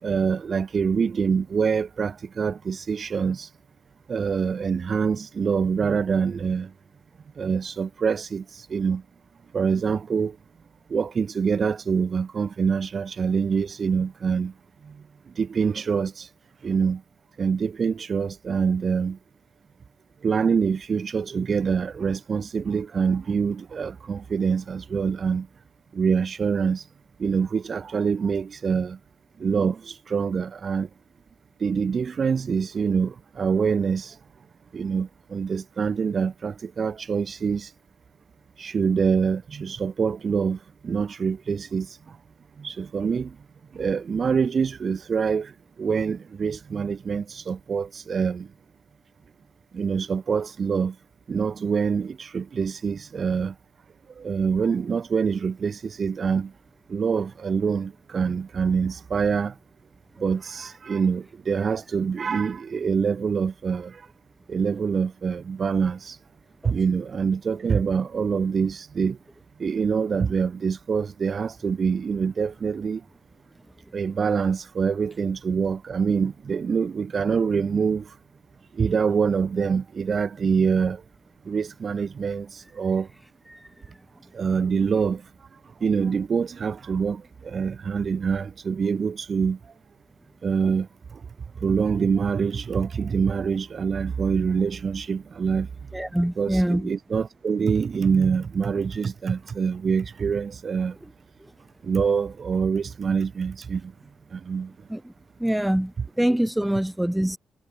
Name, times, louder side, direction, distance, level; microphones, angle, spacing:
voice 1, 0.0-3.5 4.1-6.7 7.4-9.0 9.5-10.4 10.9-14.5 14.8-15.0 15.3-16.3 16.6-17.0 17.4-19.2 20.2-25.5 25.9-26.8 27.2-29.0 29.4-30.9 31.6-34.2 34.7-37.7 38.6-42.2 42.6-43.4 43.7-48.5 49.7-51.0 51.3-53.5 54.2-56.5 56.9-59.5 60.2-64.1 64.5-66.2 66.6-69.2 69.6-73.0 73.9-78.1 78.7-81.0 81.4-83.1 84.3-85.2 85.8-89.6 90.4-91.2 91.6-95.7 96.4-101.0 101.8-103.9 104.3-104.7, right 6 dB, 55° right, 2.9 m, -25 dB
voice 2, 95.9-96.9 104.9-105.1 105.4-107.4, right 1 dB, 5° right, 4.8 m, -25 dB
supercardioid pair, 45°, 0 cm